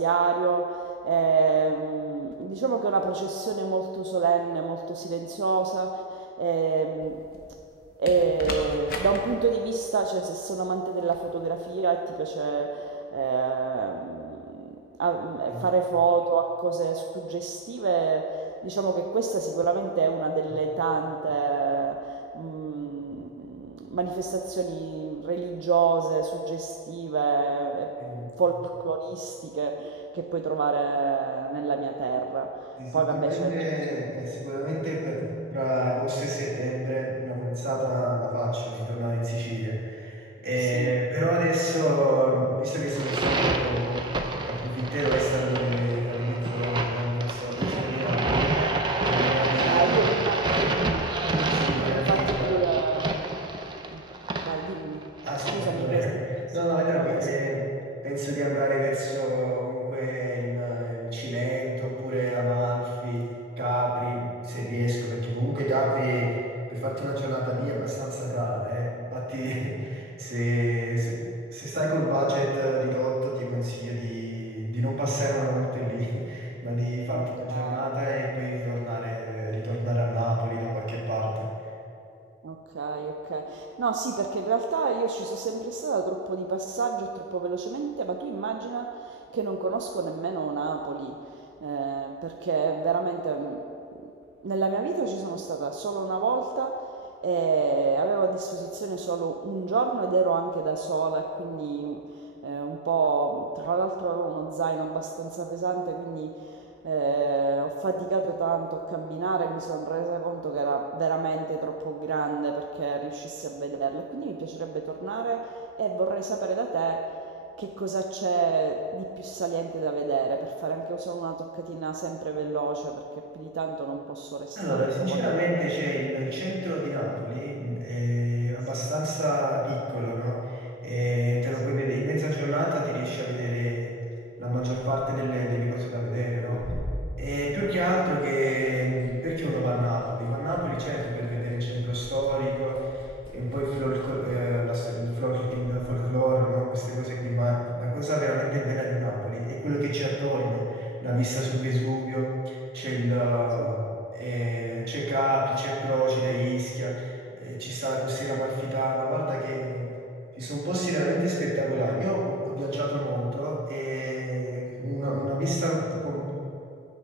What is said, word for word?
Eh, diciamo che è una processione molto solenne, molto silenziosa, eh, e da un punto di vista, cioè se sei un amante della fotografia e ti piace eh, fare foto a cose suggestive, diciamo che questa sicuramente è una delle tante mh, manifestazioni religiose, suggestive, folcloristiche che puoi trovare nella mia terra. Poi vabbè, c'è... Sicuramente, sicuramente per- tra agosto e settembre una pensata la faccio di tornare in Sicilia. Eh, Sì, però adesso, visto che sono stato, approfitterò estate dove organizzo una stagione di Napoli, ah, io tornerei, sì, infatti per... pure... Vai, dimmi. Ah, Scusami, scusami. per... No, no, no, perché penso di andare verso comunque il, il Cilento oppure Amalfi, Capri, se riesco, perché comunque Capri per farti una giornata lì è abbastanza cara, eh. Infatti se, se- se stai col budget ridotto ti consiglio di, di non passare una notte lì, ma di farti una Ah, giornata e poi ritornare, ritornare a Napoli da qualche parte. ok, ok. No, sì, perché in realtà io ci sono sempre stata troppo di passaggio e troppo velocemente, ma tu immagina che non conosco nemmeno Napoli, eh, perché veramente mm, nella mia vita ci sono stata solo una volta e avevo a disposizione solo un giorno ed ero anche da sola, e quindi eh, un po', tra l'altro avevo uno zaino abbastanza pesante, quindi eh, ho faticato tanto a camminare, mi sono resa conto che era veramente troppo grande perché riuscissi a vederla, e quindi mi piacerebbe tornare e vorrei sapere da te che cosa c'è di più saliente da vedere per fare anche solo una toccatina sempre veloce, perché più di tanto non posso restare Allora, qua. sinceramente c'è il il centro di Napoli, è abbastanza piccolo, no? E te lo puoi vedere in mezza giornata, ti riesci a vedere la maggior parte delle, delle cose da vedere, no? E più che altro che perché uno va a Napoli? Va a Napoli certo per vedere il centro storico e poi il folclore, eh, la storia del folklore, il folklore, no? Queste cose qui, ma la cosa veramente bella di Napoli è quello che c'è attorno, la vista sul Vesuvio, c'è il, Sì. eh, c'è Capri, c'è Procida, Ischia, eh, ci sta la costiera amalfitana, guarda che ci sono posti veramente spettacolari. Io ho viaggiato molto e una, una vista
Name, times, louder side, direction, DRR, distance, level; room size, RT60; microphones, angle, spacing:
voice 1, 0.0-7.2 8.0-28.0 28.4-34.0 40.6-41.0 48.6-48.8 49.6-50.5 50.8-51.1 51.7-53.2 53.9-54.0 54.4-55.1 55.5-56.1 56.9-57.3 77.1-77.9 82.4-93.7 94.0-94.1 94.4-117.2 117.6-125.3 153.6-153.7, right 5 dB, 85° right, 4 dB, 0.4 m, -28 dB
sound 1, 7.0-7.6 8.1-9.2 11.0-11.2, left 2 dB, 55° left, 0.9 m, -36 dB
voice 2, 32.8-48.5 49.0-49.8 51.5-52.5 55.2-56.1 56.5-57.7 58.0-81.5 124.6-134.0 134.4-136.7 137.2-160.0 160.4-166.3, right 1 dB, 55° right, -6 dB, 2.0 m, -28 dB
sound 2, 42.9-55.5, right 2 dB, 25° right, 0.4 m, -28 dB
Liquid, 134.4-138.1 138.3-145.9, equal, 30° left, 1.7 m, -42 dB
8.4 x 6.4 x 5.1 m, 2.6 s
head